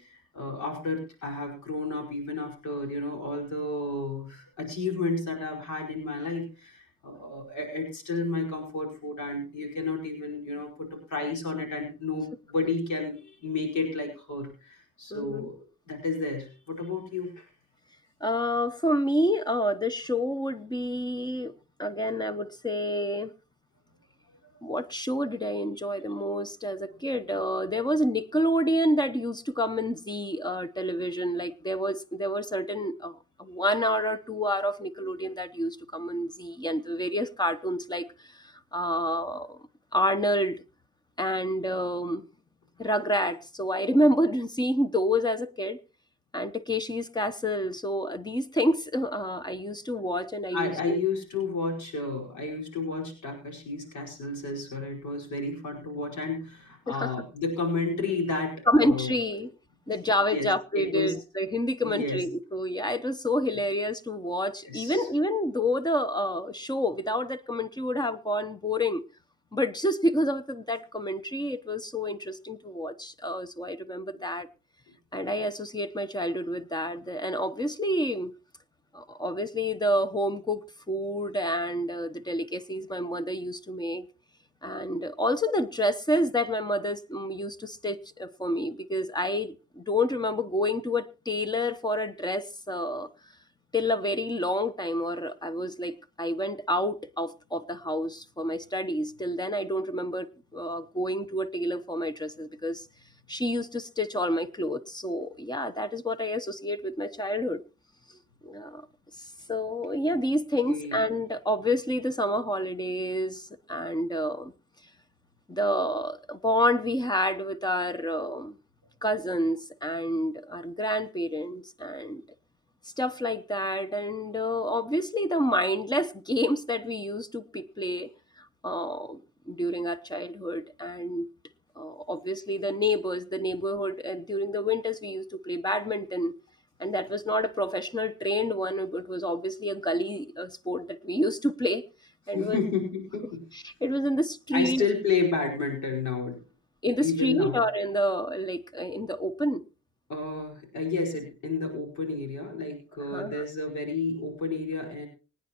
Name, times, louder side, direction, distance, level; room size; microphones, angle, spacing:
voice 1, 0.0-15.6 15.9-17.5 50.5-59.1 60.3-61.1 61.8-62.2 64.7-65.1 110.7-111.0 142.3-143.4 144.5-146.4 147.0-147.6 150.1-155.1, left 4 dB, 70° left, 5.0 m, -31 dB
voice 2, 15.1-15.5 18.2-21.5 21.8-23.3 24.6-39.6 39.9-40.6 41.2-42.3 42.8-45.8 46.3-51.0 56.9-57.1 58.7-59.5 59.9-69.0 69.5-74.5 75.1-78.3 78.9-84.1 84.6-93.1 93.7-102.8 103.3-107.6 108.4-108.9 109.2-114.5 115.5-118.5 119.0-122.2 123.0-128.1 128.4-129.2 129.5-131.3 131.8-136.3 136.8-141.8 142.3-142.6 143.5-144.8 146.8-149.6 153.0-153.4, left 1 dB, 15° left, 0.9 m, -29 dB
25.0 x 9.6 x 3.0 m
cardioid pair, 90°, 30 cm